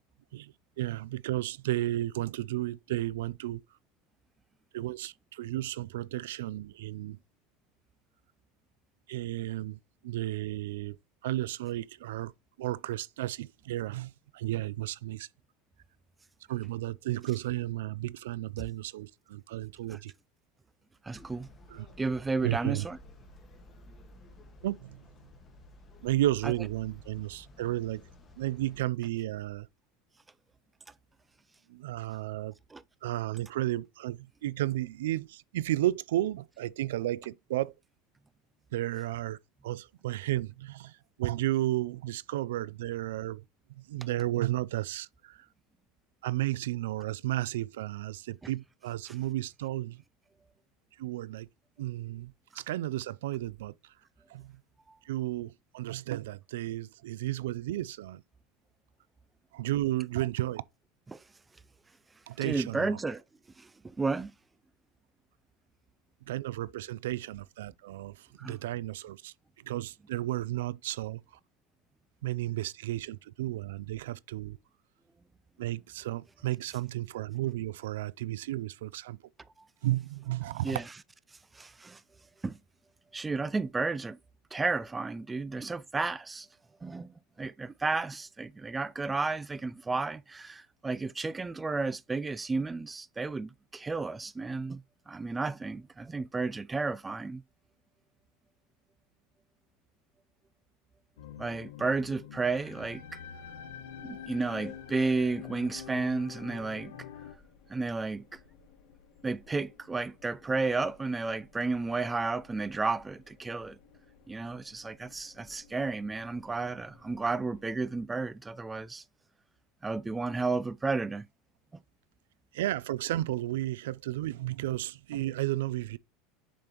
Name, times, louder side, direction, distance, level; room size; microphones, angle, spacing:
voice 1, 0.3-3.6 4.7-7.2 9.1-11.0 11.2-12.3 12.6-15.3 16.5-20.1 21.7-21.9 22.4-22.9 24.6-25.0 26.0-28.0 28.4-29.7 31.7-32.5 33.0-37.7 38.7-39.4 39.6-43.4 43.7-45.5 46.2-50.0 51.0-51.5 51.8-53.9 54.3-54.6 55.0-58.2 59.5-60.6 62.3-63.0 66.3-69.3 69.6-71.4 72.2-74.6 75.6-79.2 79.8-80.8 122.5-126.0, right 15 dB, 90° right, 0.3 m, -33 dB
voice 2, 21.0-21.5 22.0-23.0 26.4-26.5 32.7-32.8 54.9-55.0 61.1-61.2 62.4-63.2 63.6-64.3 68.4-68.6 80.6-80.8 81.5-82.0 82.4-82.6 83.1-84.2 84.5-86.5 86.8-97.4 101.4-103.2 104.0-106.9 107.7-108.2 109.2-113.8 114.3-119.0 119.8-121.3, right 3 dB, 10° right, 0.3 m, -32 dB
London sounds include moderate traffic, 21.1-28.9, left 1 dB, 25° left, 1.5 m, -53 dB
sound 1, 101.2-107.3, left 8 dB, 90° left, 1.2 m, -46 dB
sound 2, 102.7-118.0, left 6 dB, 50° left, 2.0 m, -58 dB
7.0 x 5.2 x 3.0 m
supercardioid pair, 140°, 0 cm